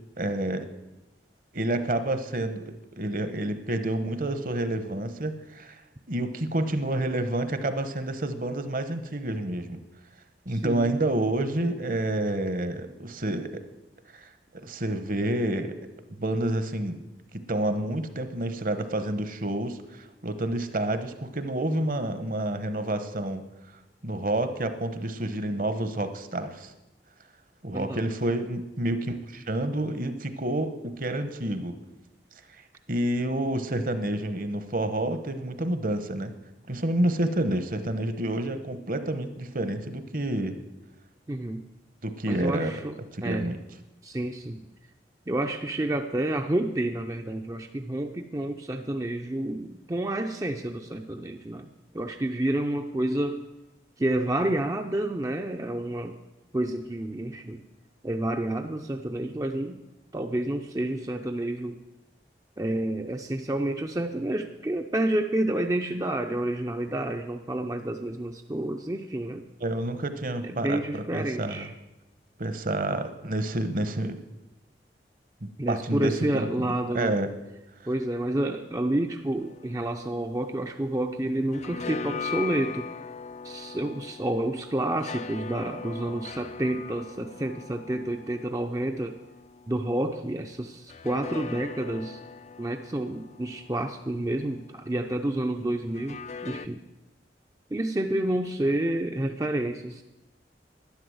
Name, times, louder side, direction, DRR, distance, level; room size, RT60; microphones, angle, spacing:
voice 1, 0.2-0.7 1.5-5.8 6.1-9.8 10.5-13.5 14.1-14.2 14.6-15.8 16.2-17.0 17.5-23.4 24.0-26.7 27.6-31.8 32.9-36.3 36.7-40.6 42.0-42.7 43.1-43.6 69.6-71.7 72.4-74.2 75.4-77.3, right 1 dB, 50° right, 10 dB, 1.1 m, -29 dB
voice 2, 10.5-10.9 27.7-28.1 41.3-41.6 42.3-43.5 44.0-44.7 45.3-51.7 51.9-53.5 54.0-56.2 56.5-57.6 58.0-59.8 60.1-61.8 62.6-69.4 70.4-71.7 72.9-73.0 75.6-77.1 77.9-82.9 83.4-89.2 89.7-92.2 92.6-96.8 97.7-100.0, right 1 dB, 20° right, 4 dB, 0.5 m, -29 dB
sound 1, 79.4-81.1 81.3-90.0 90.9-95.0 95.9-96.7, left 5 dB, 40° left, 0.5 m, -40 dB
11.5 x 10.5 x 7.9 m, 1.0 s
head